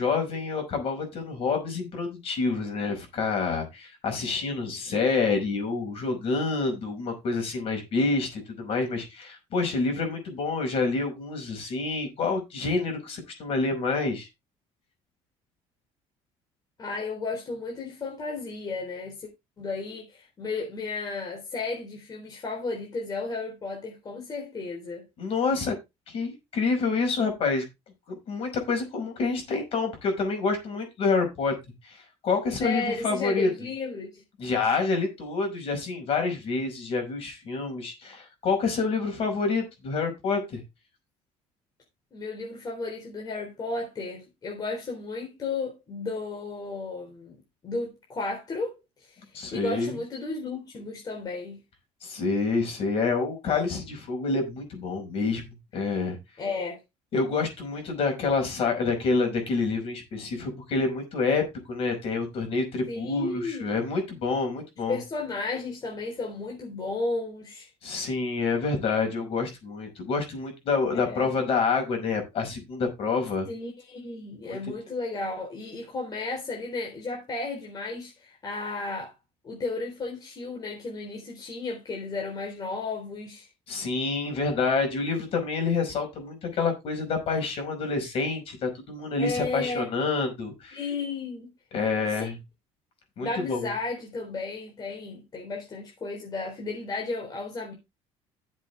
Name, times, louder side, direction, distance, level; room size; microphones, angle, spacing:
voice 1, 0.0-14.3 25.2-25.8 26.1-27.7 28.1-31.6 31.8-33.5 34.4-40.6 49.3-50.0 52.0-56.2 57.1-65.0 67.8-73.5 74.5-74.6 83.7-90.8 91.7-92.4 93.2-93.7, left 4 dB, 50° left, 5.2 m, -28 dB
voice 2, 16.8-19.3 19.6-25.1 32.6-34.2 42.1-51.6 56.4-56.8 62.9-63.8 64.9-67.7 70.9-71.3 73.5-79.1 79.4-83.5 89.2-89.9 90.7-91.5 92.2-92.3 93.2-97.7, left 3 dB, 30° left, 3.8 m, -34 dB
13.0 x 7.5 x 3.4 m
cardioid pair, 135°, 12 cm